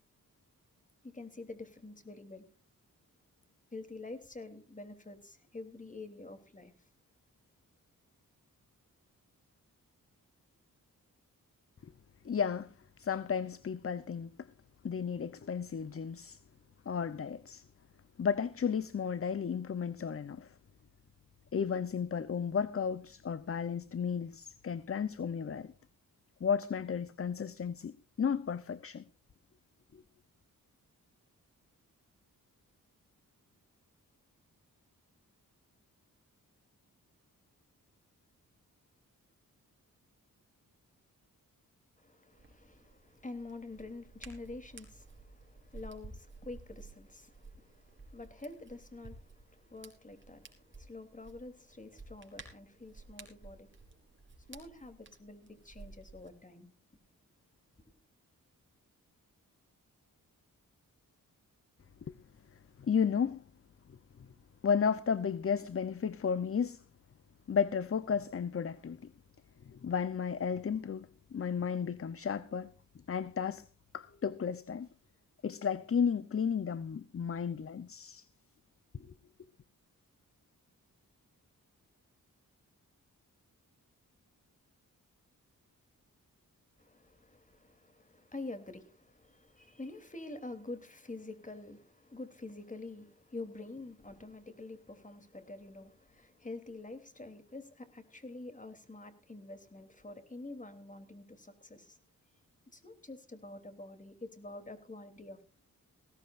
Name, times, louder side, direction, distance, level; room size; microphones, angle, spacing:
voice 1, 1.0-2.4 3.7-6.7 42.0-53.7 54.5-56.7 86.8-102.0 102.7-105.4, left 2 dB, 20° left, 3.2 m, -47 dB
voice 2, 12.2-12.7 13.0-14.3 14.8-16.4 16.9-17.6 18.2-20.5 21.5-25.7 26.4-27.9 28.2-29.0 62.1-62.2 62.8-63.4 64.6-66.8 67.5-69.1 69.7-72.7 73.1-73.6 73.9-74.9 75.4-78.3, left 6 dB, 40° left, 0.8 m, -33 dB
Hands, 42.3-56.3, right 3 dB, 35° right, 5.2 m, -54 dB
20.0 x 17.0 x 2.5 m
wide cardioid pair, 95°, 34 cm